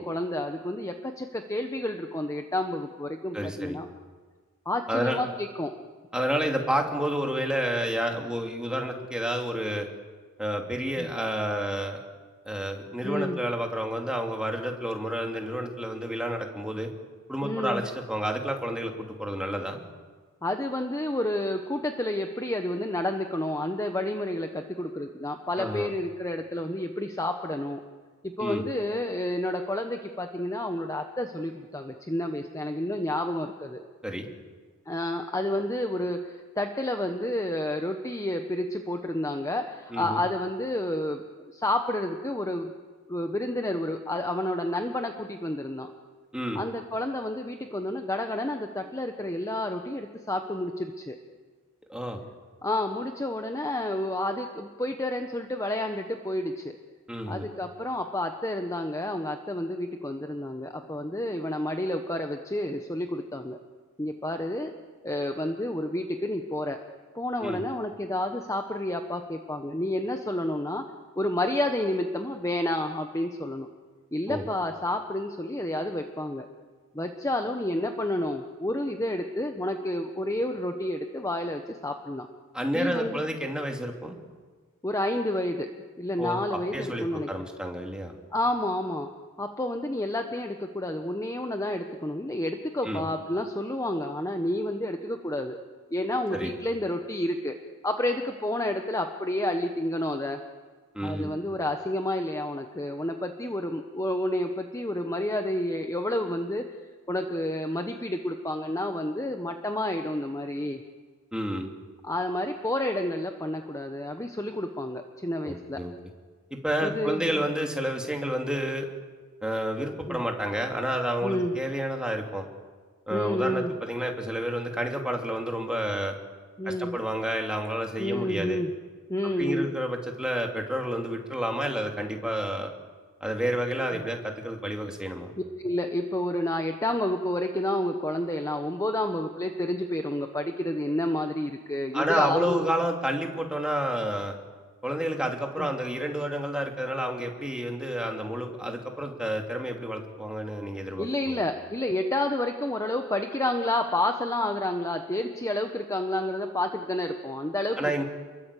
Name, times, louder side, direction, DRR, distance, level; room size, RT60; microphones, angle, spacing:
voice 1, 0.0-3.9 4.6-5.7 11.0-11.1 13.0-13.4 17.4-17.8 20.4-27.8 28.2-33.8 34.8-42.7 43.1-45.9 46.5-51.2 52.6-56.8 57.3-63.6 64.0-64.7 65.0-66.8 67.1-70.9 71.2-73.7 74.1-76.5 76.9-82.3 82.7-83.2 84.8-85.7 86.0-87.3 88.3-89.1 89.4-95.6 95.9-97.6 97.8-100.4 101.0-106.8 107.1-110.8 112.0-115.8 116.8-117.4 120.1-120.2 121.2-121.5 123.1-123.7 126.6-127.0 128.0-128.7 129.1-129.7 133.9-134.0 135.6-142.8 145.6-145.7 151.0-158.0, left 1 dB, 15° left, 5 dB, 1.2 m, -30 dB
voice 2, 3.3-3.8 4.9-5.2 6.1-9.9 10.4-12.0 12.5-16.9 17.3-19.8 25.6-25.9 28.4-28.6 34.0-34.3 39.9-40.2 46.3-46.6 51.9-52.2 57.1-57.5 67.4-67.6 74.3-74.4 82.5-84.2 86.2-88.1 92.8-93.1 96.3-96.5 100.9-101.3 111.3-111.7 115.4-115.9 116.5-118.9 119.4-122.5 123.1-126.2 126.7-128.6 129.4-132.7 133.2-135.3 141.9-144.4 144.8-151.4 157.8-158.0, equal, 5° right, 2 dB, 2.9 m, -30 dB
29.0 x 22.5 x 8.5 m, 1.5 s
head